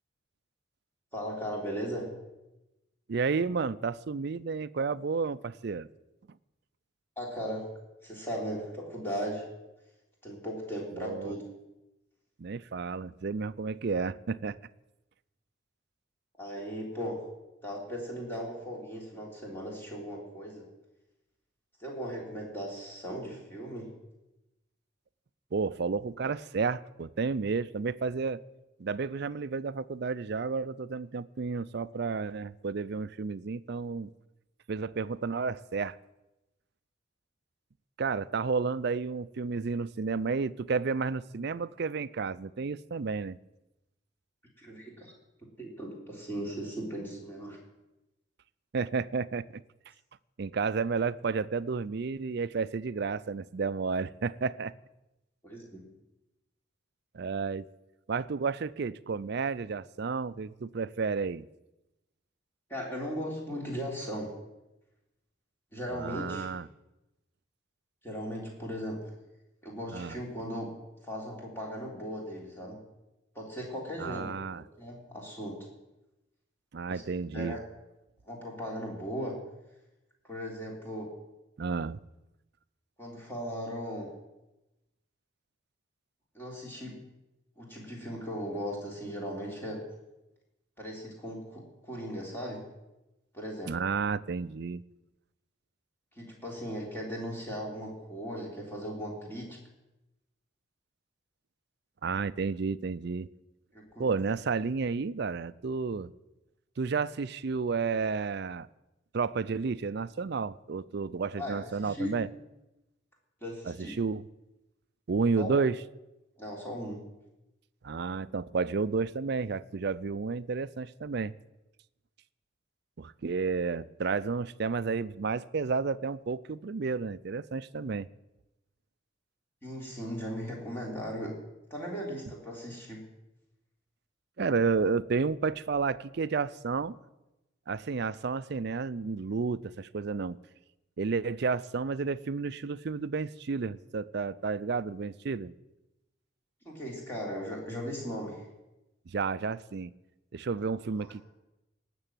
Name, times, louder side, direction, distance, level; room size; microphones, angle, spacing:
voice 1, 1.1-2.1 7.2-7.7 8.0-9.5 10.2-11.4 16.4-17.2 17.6-20.6 21.8-23.9 44.6-45.1 45.6-47.6 55.4-55.9 62.7-64.3 65.7-66.5 68.0-69.0 69.6-70.7 71.0-72.8 73.4-74.4 74.8-75.7 76.9-77.0 77.3-77.6 78.3-79.4 80.2-81.1 83.0-84.1 86.3-87.0 87.6-89.8 90.8-92.7 93.3-93.8 96.2-99.6 103.7-104.1 111.4-112.1 113.4-114.0 115.4-115.6 116.4-117.0 129.6-131.4 131.7-133.0 146.7-148.4, equal, 10° left, 3.6 m, -37 dB
voice 2, 3.1-5.9 10.9-11.3 12.4-14.6 25.5-28.4 28.8-34.1 34.7-36.0 38.0-43.4 48.7-49.6 50.4-54.7 57.1-57.7 58.1-61.5 65.9-66.7 69.9-70.2 74.0-74.6 76.7-77.5 81.6-82.0 93.7-94.8 102.0-103.3 104.0-106.1 106.8-108.7 109.1-112.3 113.7-114.3 115.1-115.8 117.8-121.3 123.0-128.1 134.4-137.0 137.7-140.4 141.0-145.5 149.1-149.9 150.3-151.2, right 4 dB, 55° right, 0.4 m, -31 dB
18.5 x 6.9 x 9.0 m
head